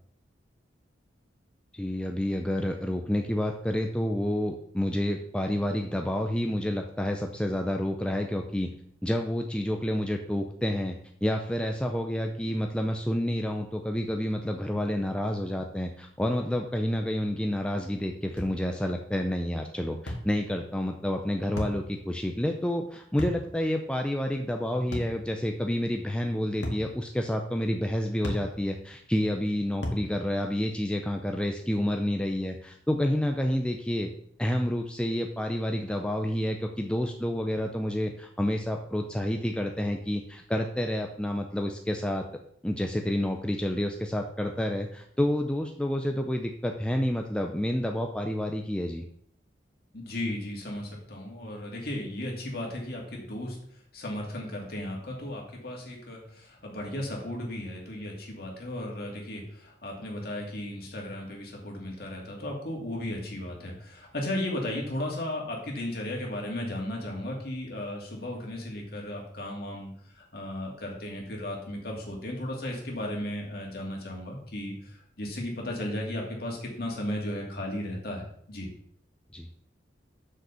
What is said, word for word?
जी, अभी अगर रोकने की बात करें तो वो मुझे पारिवारिक दबाव ही मुझे लगता है सबसे ज़्यादा रोक रहा है, क्योंकि जब वो चीज़ों के लिए मुझे टोकते हैं या फिर ऐसा हो गया कि मतलब मैं सुन नहीं रहा हूँ, तो कभी-कभी मतलब घरवाले नाराज़ हो जाते हैं और मतलब कहीं न कहीं उनकी नाराज़गी देख के फिर मुझे ऐसा लगता है नहीं यार चलो, नहीं करता हूँ मतलब अपने घरवालों की खुशी के लिए। तो मुझे लगता है ये पारिवारिक दबाव ही है, जैसे कभी मेरी बहन बोल देती है, उसके साथ तो मेरी बहस भी हो जाती है। कि अभी नौकरी कर रहा है, अब ये चीज़ें कहाँ कर रहा है, इसकी उम्र नहीं रही है। तो कहीं न कहीं देखिए, अहम रूप से ये पारिवारिक दबाव ही है, क्योंकि दोस्त लोग वग़ैरह तो मुझे हमेशा प्रोत्साहित ही करते हैं कि करते रहे अपना मतलब इसके साथ, जैसे तेरी नौकरी चल रही है उसके साथ करता रहे। तो दोस्त लोगों से तो कोई दिक्कत है नहीं, मतलब मेन दबाव पारिवारिक ही है। जी। जी, जी, समझ सकता हूँ और देखिए ये अच्छी बात है कि आपके दोस्त समर्थन करते हैं आपका, तो आपके पास एक अ, बढ़िया सपोर्ट भी है, तो ये अच्छी बात है और देखिए आपने बताया कि इंस्टाग्राम पे भी सपोर्ट मिलता रहता है, तो आपको वो भी अच्छी बात है। अच्छा ये बताइए थोड़ा-सा आपकी दिनचर्या के बारे में जानना चाहूँगा कि अ, सुबह उठने से लेकर आप काम-वाम अ, करते हैं, फिर रात में कब सोते हैं? थोड़ा-सा इसके बारे में अ, जानना चाहूँगा कि जिससे कि पता चल जाए कि आपके पास कितना समय जो है खाली रहता है? जी। जी।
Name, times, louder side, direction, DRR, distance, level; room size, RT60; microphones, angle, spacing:
voice 1, 1.7-8.7 9.0-11.0 11.2-34.1 34.4-42.3 42.6-49.0 79.3-79.5, left 1 dB, 5° left, 3 dB, 0.4 m, -29 dB
sound 1, 18.4-18.6 20.1-20.3 21.6-21.8 23.2-23.4 24.9-25.2 26.6-26.9 28.2-28.5 29.8-30.1, equal, 75° left, 1.7 m, -33 dB
voice 2, 49.9-53.6 53.9-69.9 70.1-78.7, left 1 dB, 55° left, -1 dB, 2.2 m, -35 dB
6.2 x 5.2 x 6.7 m, 0.65 s
head